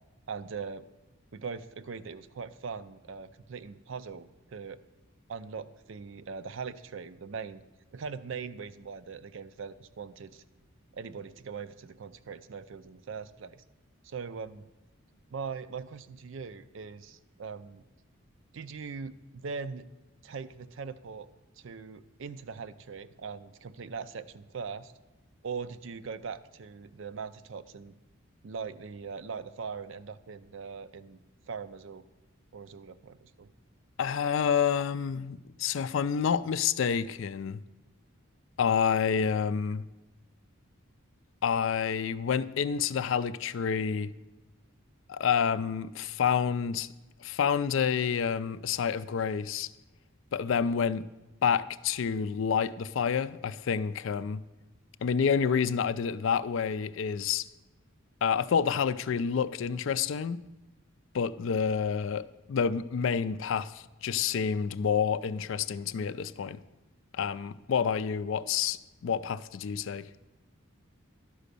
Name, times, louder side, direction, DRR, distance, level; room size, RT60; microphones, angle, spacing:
voice 1, 0.3-0.9 1.3-4.8 5.3-7.6 7.9-10.4 10.9-13.6 14.0-14.6 15.3-17.8 18.5-19.9 20.2-21.3 21.6-24.9 25.4-28.0 28.4-31.2 31.5-32.1 32.5-33.5, right 5 dB, 60° right, 13 dB, 0.4 m, -41 dB
voice 2, 34.0-37.6 38.6-39.9 41.4-44.1 45.1-46.9 47.2-49.7 50.3-51.1 51.4-54.4 55.0-57.5 58.2-60.4 61.1-66.6 67.1-70.1, left 7 dB, 65° left, 15 dB, 0.4 m, -28 dB
11.5 x 5.0 x 6.8 m, 1.1 s
head